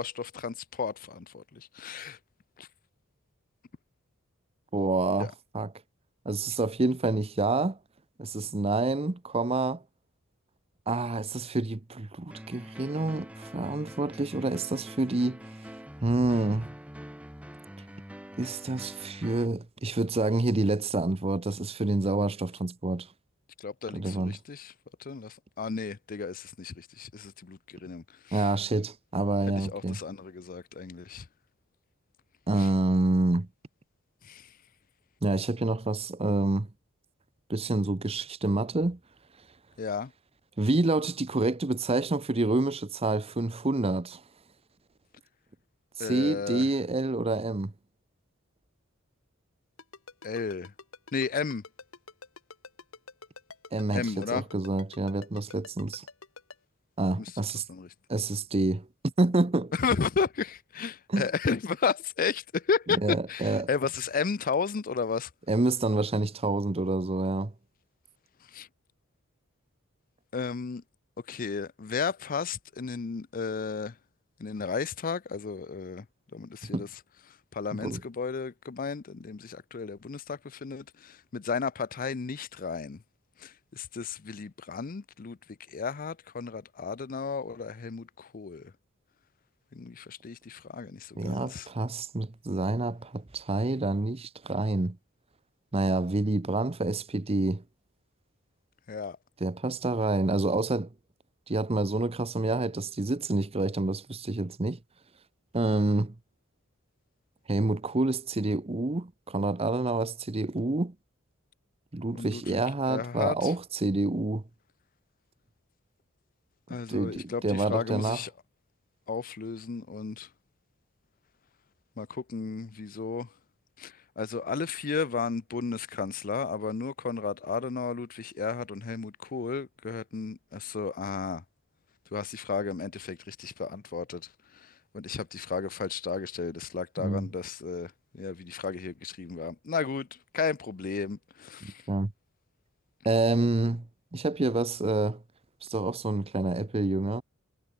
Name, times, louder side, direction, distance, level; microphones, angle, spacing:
voice 1, 0.0-2.2 2.6-2.7 5.2-5.3 23.6-24.7 25.0-28.5 29.5-31.3 32.6-32.7 34.2-34.5 39.8-40.1 46.0-46.7 50.2-50.7 51.1-51.6 53.9-54.5 57.2-57.3 57.7-57.9 59.7-65.3 68.5-68.7 70.3-70.8 71.3-74.0 74.4-76.1 76.3-76.9 77.3-83.0 83.4-85.4 85.7-88.7 89.7-91.7 98.9-99.2 112.1-112.6 112.9-113.5 116.7-118.3 119.1-120.3 122.0-123.3 123.8-131.4 132.1-141.9, left 5 dB, 40° left, 0.5 m, -33 dB
voice 2, 4.7-5.3 5.5-5.7 6.2-7.8 8.2-9.8 10.9-15.4 16.0-16.7 18.4-23.1 23.9-24.4 28.3-30.0 32.5-33.5 35.2-36.7 37.5-39.0 40.6-44.2 46.0-47.7 53.7-56.1 57.0-57.6 58.1-58.9 59.2-59.7 61.1-61.3 63.0-63.7 65.5-67.5 76.7-76.9 77.8-78.0 91.2-95.0 95.7-97.6 99.4-100.9 101.5-104.8 105.5-106.1 107.5-110.9 111.9-114.4 116.9-118.2 137.0-137.3 141.6-142.1 143.0-143.9 144.1-145.2 145.6-147.2, right 2 dB, 30° right, 0.8 m, -28 dB
sound 1, 12.3-19.5, equal, 5° right, 3.9 m, -45 dB
Ringtone, 49.8-56.5, left 4 dB, 80° left, 3.1 m, -46 dB
head